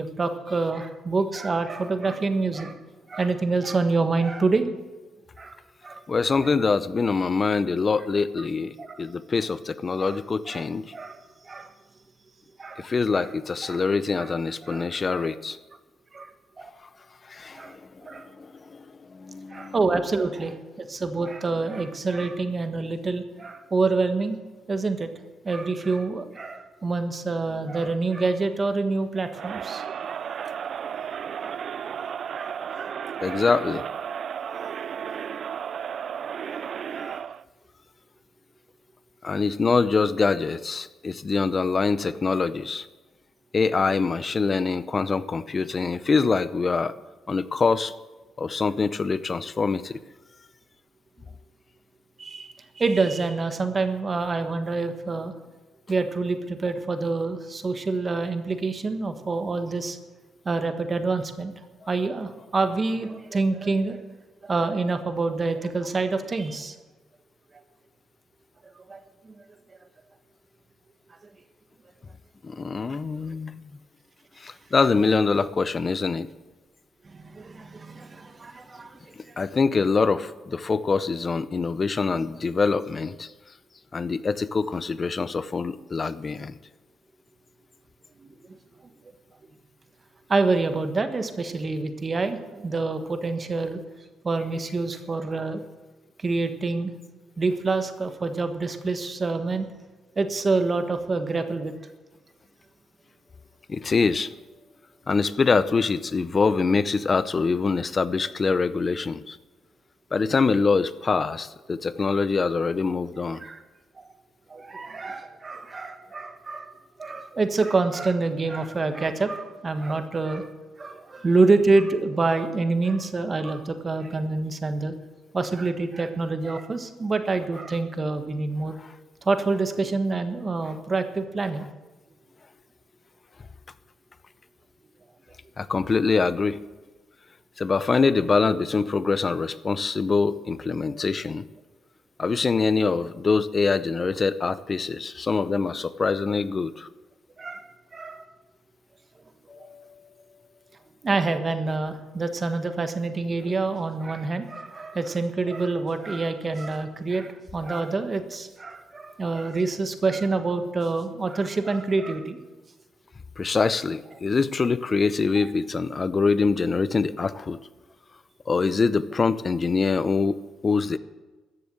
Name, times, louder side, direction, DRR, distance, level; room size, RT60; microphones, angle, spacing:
voice 1, 0.0-2.8 3.1-4.7 5.4-5.6 5.8-6.0 6.4-6.5 8.8-9.0 10.0-10.2 10.5-10.7 10.9-11.7 12.6-12.9 13.1-13.3 13.6-13.8 14.2-14.3 14.6-14.9 15.1-15.3 16.1-16.3 16.6-16.7 17.5-17.8 18.0-18.3 19.5-24.4 24.7-25.1 25.4-29.8 31.4-31.5 32.3-33.4 36.4-37.2 52.2-55.3 55.9-60.0 60.4-64.0 64.4-66.7 68.6-69.4 73.3-73.4 77.0-79.3 88.2-88.6 90.3-93.9 94.2-95.6 96.2-96.9 97.4-99.7 100.1-101.7 113.4-113.6 114.0-114.1 114.5-116.7 117.0-120.5 120.8-124.9 125.3-128.8 129.2-131.7 147.4-148.2 149.6-149.7 151.0-162.4, right 3 dB, 35° right, 8 dB, 1.4 m, -27 dB
voice 2, 6.1-10.9 12.8-15.6 17.2-19.7 33.2-33.8 39.2-42.9 43.5-46.9 47.3-47.9 48.4-50.0 72.4-73.6 74.4-76.3 79.1-83.3 83.9-86.5 103.7-104.3 105.1-109.4 110.1-113.4 128.8-128.9 135.6-136.6 137.6-141.4 142.2-146.9 149.5-150.0 163.4-167.6 168.5-171.0, left 4 dB, 35° left, 16 dB, 0.6 m, -24 dB
Crowd, 29.3-37.4, right 8 dB, 60° right, 0.3 m, -33 dB
14.0 x 7.0 x 8.7 m, 1.2 s
cardioid pair, 90°, 0 cm